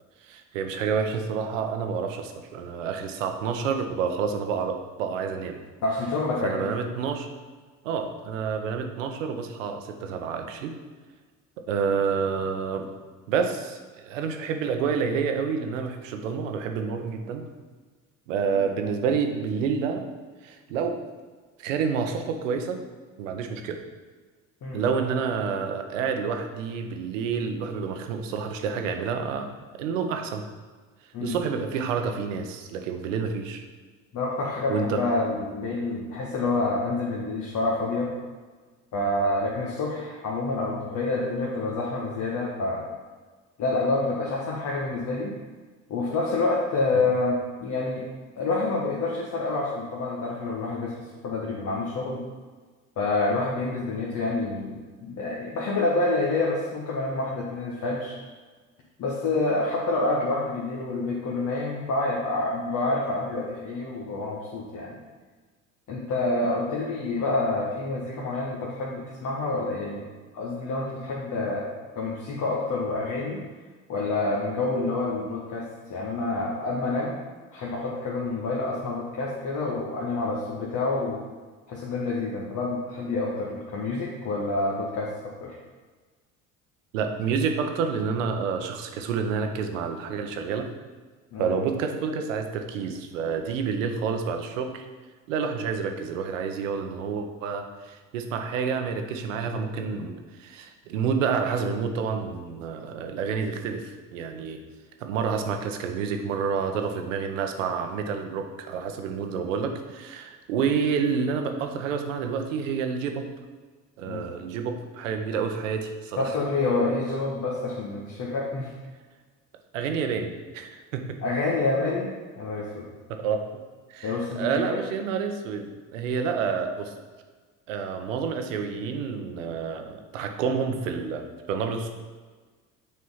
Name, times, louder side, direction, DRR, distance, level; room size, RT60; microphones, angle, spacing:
voice 1, 0.2-5.6 6.4-7.3 7.8-10.7 11.7-12.9 13.3-17.5 18.3-20.0 20.4-20.9 21.6-22.8 23.2-23.8 24.7-29.5 29.8-30.4 31.2-33.6 34.7-35.0 46.9-47.0 86.9-90.7 91.4-94.8 95.3-100.1 100.4-104.6 105.0-113.3 114.0-116.3 119.7-121.2 123.1-123.6 123.9-126.9 127.7-131.9, right 6 dB, 85° right, 5 dB, 0.8 m, -29 dB
voice 2, 5.8-6.7 24.6-24.8 31.1-31.3 34.1-38.1 38.9-42.8 43.6-45.3 45.9-48.0 48.4-52.2 53.0-58.2 59.0-65.0 65.9-70.0 70.3-71.7 71.9-73.4 73.9-77.1 77.5-81.2 81.7-85.5 91.3-91.5 114.1-114.2 116.2-118.7 121.2-122.9 124.0-124.8, left 2 dB, 50° left, -4 dB, 1.5 m, -28 dB
6.5 x 4.3 x 5.6 m, 1.4 s
hypercardioid pair, 65°, 38 cm